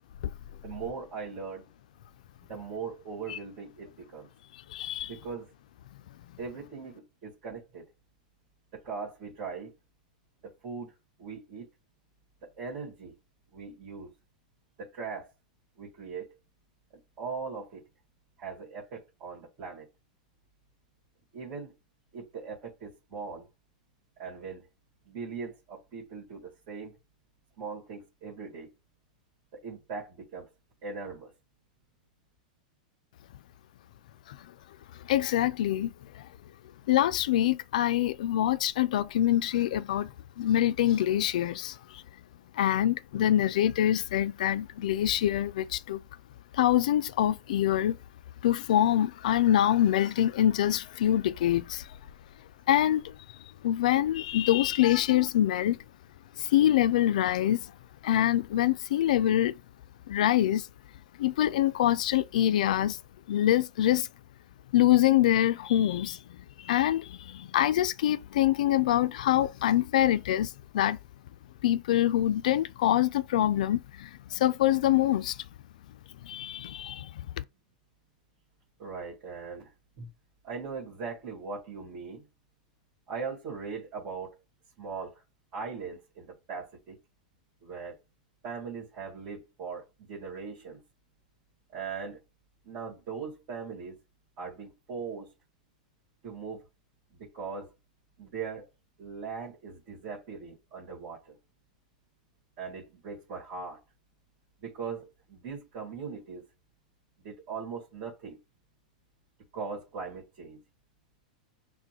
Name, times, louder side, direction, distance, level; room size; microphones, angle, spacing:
voice 1, 0.6-1.6 2.5-4.3 5.0-5.5 6.4-7.9 8.7-9.7 10.6-10.9 11.2-11.7 12.5-13.1 13.5-14.1 14.8-15.3 15.8-16.4 17.2-17.8 18.4-19.9 21.3-21.7 22.1-23.5 24.2-24.6 25.1-27.0 27.6-28.7 29.5-30.5 30.8-31.3 78.8-79.7 80.0-80.1 80.4-82.2 83.1-84.3 84.8-85.2 85.5-87.0 87.6-88.0 88.4-90.8 91.7-92.2 92.6-94.0 94.4-95.3 96.2-96.6 97.1-97.7 98.2-98.7 99.0-101.4 102.6-103.8 104.6-106.5 107.2-108.4 109.5-110.6, right 5 dB, 45° right, 1.7 m, -40 dB
voice 2, 4.7-5.1 34.3-34.4 35.0-36.3 36.9-42.0 42.5-46.0 46.5-48.0 48.4-51.9 52.7-53.2 53.6-55.8 56.4-57.7 58.0-59.5 60.1-60.7 61.2-63.0 63.3-64.1 64.7-71.0 71.6-75.4 76.2-77.4, left 12 dB, 75° left, 0.4 m, -25 dB
5.9 x 2.2 x 2.9 m
hypercardioid pair, 130°, 4 cm